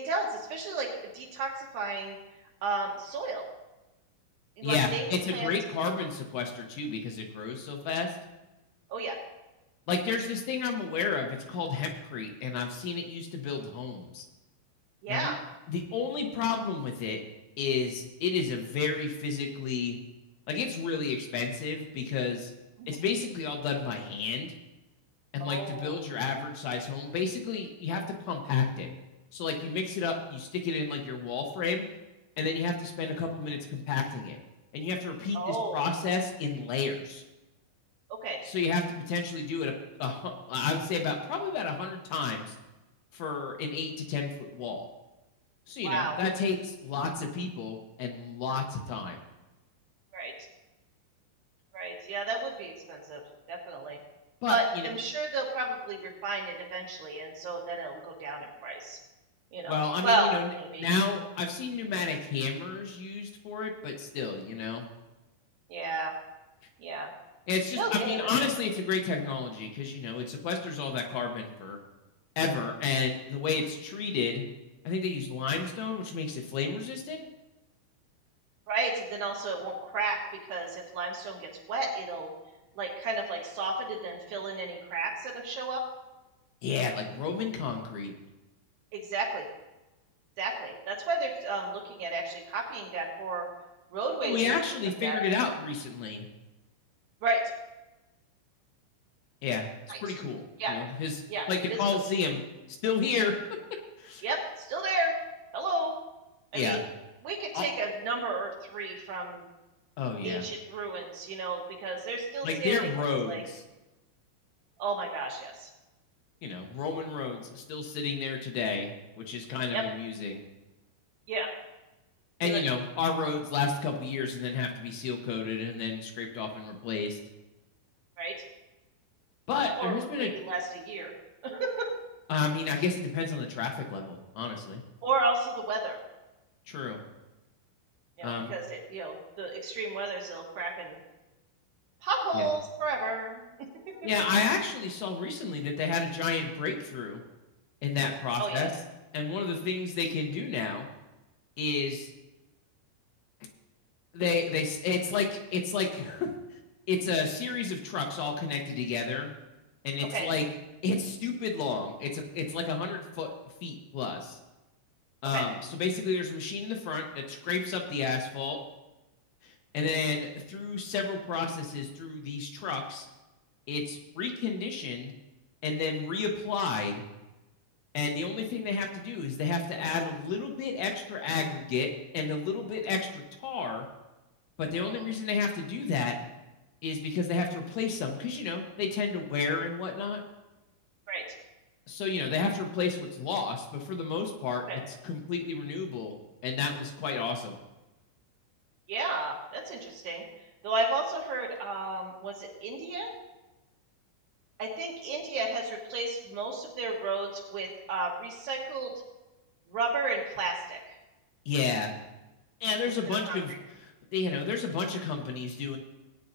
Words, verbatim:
It does, especially like detoxifying um, soil. Like yeah, it's a great carbon sequester too because it grows so fast. Oh yeah. Like there's this thing I'm aware of. It's called hempcrete, and I've seen it used to build homes. Yeah. Now, the only problem with it is it is a very physically like it's really expensive because it's basically all done by hand. And like oh. to build your average size home, basically you have to compact it. So like you mix it up, you stick it in like your wall frame, and then you have to spend a couple minutes compacting it. And you have to repeat oh. this process in layers. Okay. So you have to potentially do it, a, a, I would say about probably about one hundred times for an eight to ten foot wall. So, you wow. know, that takes lots of people and lots of time. Right. Right. Yeah, that would be expensive, definitely. But, but you know, I'm sure they'll probably refine it eventually, and so then it'll go down in price. You know, well, I mean, well, you know, now I've seen pneumatic hammers used for it, but still, you know. Yeah, yeah. It's just, okay. I mean, honestly, it's a great technology because, you know, it sequesters all that carbon forever, and the way it's treated, I think they use limestone, which makes it flame resistant. Right, and then also it won't crack because if limestone gets wet, it'll, like, kind of, like, soften it and fill in any cracks that show up. Yeah, like Roman concrete. Exactly. Exactly. That's why they're um, looking at actually copying that for roadways. We actually figured it out recently. Right. Yeah, it's nice. Pretty cool. Yeah. You know, his, yeah, like the Coliseum, still here. Yep, still there. Hello. I yeah. mean, we could take oh. a number or three from oh, yeah. ancient ruins, you know, because they're still like standing. Like, they're roads. Like, oh my gosh, yes. You know, Roman roads still sitting there today, which is kind of yep. amusing. Yeah. And, you know, our roads last a couple of years and then have to be seal-coated and then scraped off and replaced. Right. But or there has been a... last a year. I mean, I guess it depends on the traffic level, honestly. Or also the weather. True. Yeah, um, because, it, you know, the extreme weather's still cracking potholes yeah. forever. Yeah, I actually saw recently that they had a giant breakthrough in that process. Oh, yeah. And one of the things they can do now is they they it's like it's like it's a series of trucks all connected together, and it's okay. like it's stupid long. It's a, it's like a hundred foot feet plus. Um, okay. So basically, there's a machine in the front that scrapes up the asphalt, and then through several processes through these trucks, it's reconditioned and then reapplied. And the only thing they have to do is they have to add a little bit extra aggregate and a little bit extra tar. But the only reason they have to do that is because they have to replace some. Because, you know, they tend to wear and whatnot. Right. So, you know, they have to replace what's lost. But for the most part, right. it's completely renewable. And that was quite awesome. Yeah, that's interesting. Though I've also heard, um, was it India? I think India has replaced most of their roads with uh, recycled rubber and plastic. Yeah, yeah. There's a bunch of, you know, there's a bunch of companies doing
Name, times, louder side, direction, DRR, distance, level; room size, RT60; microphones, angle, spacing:
voice 1, 0.0-2.2 2.6-3.5 4.6-5.1 5.3-5.5 8.9-9.2 15.0-15.4 22.8-23.0 25.4-26.0 35.3-35.8 38.2-38.4 45.8-46.2 50.1-50.3 51.7-53.2 53.5-54.0 54.5-59.0 59.5-59.8 60.0-60.3 60.5-60.8 65.7-66.1 66.8-67.1 67.8-68.2 78.7-82.3 82.8-85.8 88.9-89.5 90.4-93.4 93.9-94.4 95.0-95.2 97.2-97.4 99.9-100.1 100.6-100.8 101.3-102.0 104.2-105.2 105.5-105.9 106.5-106.8 107.2-109.4 110.2-113.4 114.8-115.7 119.7-119.8 121.3-121.5 122.4-122.6 128.2-128.3 129.8-129.9 130.2-131.1 131.4-132.0 135.0-136.0 138.2-141.0 142.0-144.1 148.4-148.7 160.1-160.3 165.3-165.4 184.8-185.0 191.1-191.2 194.7-194.8 198.9-200.2 200.6-203.1 204.6-208.9 209.7-210.8 213.1-213.4, right 3 dB, 70° right, -1 dB, 3.0 m, -32 dB
voice 2, 4.6-8.2 9.9-14.3 15.1-15.3 15.7-17.2 17.6-20.0 20.5-22.5 22.9-24.5 25.3-28.9 29.3-31.9 32.4-34.4 34.7-37.2 38.4-39.7 40.0-42.6 43.1-44.9 45.7-49.2 54.4-54.9 59.7-60.5 60.8-64.8 67.5-71.8 72.4-74.4 74.8-77.3 86.6-88.1 94.2-96.3 99.4-99.7 100.0-100.4 100.7-101.2 101.5-102.4 102.8-103.5 104.0-104.2 106.5-106.8 107.5-107.7 110.0-110.4 112.4-113.6 116.4-120.4 122.4-127.2 129.5-130.3 132.3-134.8 136.7-137.0 138.2-138.5 142.3-142.4 144.0-147.2 147.8-148.7 149.1-150.9 151.6-152.1 154.1-156.3 156.9-159.3 159.8-160.4 160.8-163.3 163.6-164.4 165.2-168.6 169.7-173.1 173.7-175.1 175.6-177.0 177.9-183.9 184.6-186.2 186.8-190.2 191.9-194.6 195.0-196.1 196.4-197.5 211.5-211.9 212.6-213.5 213.8-215.8, left 5 dB, 75° left, 3 dB, 3.2 m, -31 dB
18.5 x 9.2 x 2.6 m, 1.0 s
omnidirectional pair, 5.7 m